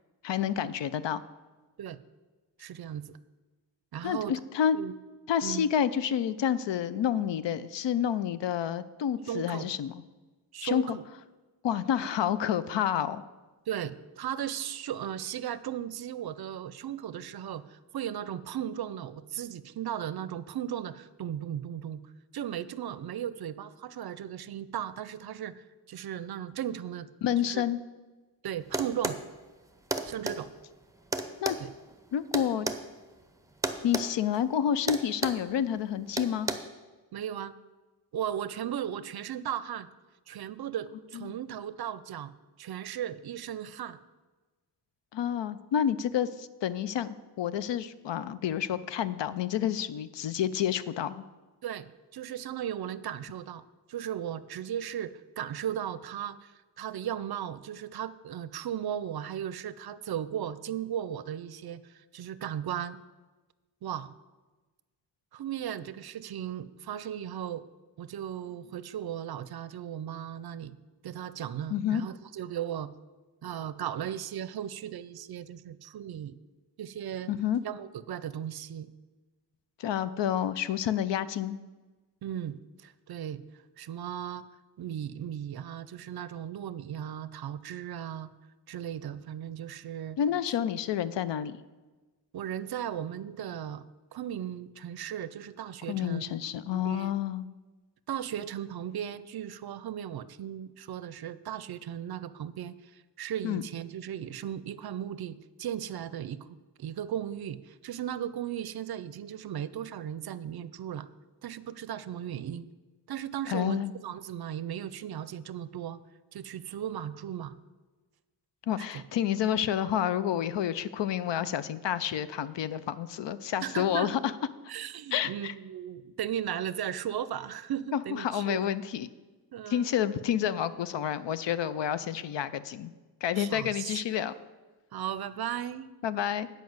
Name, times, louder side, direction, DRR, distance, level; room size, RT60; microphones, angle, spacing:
voice 1, 0.2-1.2 4.0-4.8 5.3-10.0 10.6-11.0 11.6-13.2 27.2-27.8 31.4-31.6 32.1-32.7 33.8-36.5 41.1-41.3 45.1-51.2 71.7-72.0 77.3-77.6 79.8-81.6 90.2-91.6 95.9-97.5 103.4-103.7 113.5-113.9 118.7-124.3 125.1-125.5 127.9-129.1 129.7-132.9 133.2-134.3 136.0-136.5, left 9 dB, 80° left, 15 dB, 0.6 m, -29 dB
voice 2, 2.6-3.2 3.9-4.3 4.7-4.9 5.4-5.6 9.3-9.7 10.5-11.0 13.7-22.0 22.3-27.1 27.4-27.6 28.4-29.2 30.0-30.5 31.6-31.7 37.1-37.5 38.1-39.9 40.3-42.3 42.6-44.0 51.6-63.0 63.8-64.1 65.3-67.6 68.0-70.8 71.0-72.9 73.4-76.4 76.8-77.3 77.6-78.9 82.2-83.4 83.8-84.4 84.8-88.3 88.7-90.2 92.3-93.8 94.1-96.3 96.7-97.1 98.1-111.1 111.4-112.7 113.1-116.0 116.3-117.6 118.8-119.0 123.6-124.1 124.7-128.7 129.5-129.8 133.4-134.0 134.9-135.9, right 10 dB, 60° right, 16 dB, 0.5 m, -36 dB
sound 1, 28.7-29.2 29.9-30.4 31.1-32.8 33.6-34.1 34.3-34.5 34.9-35.4 36.2-36.5, right 2 dB, 10° right, 0.6 m, -31 dB
9.4 x 5.2 x 7.8 m, 1.2 s
wide cardioid pair, 130°, 42 cm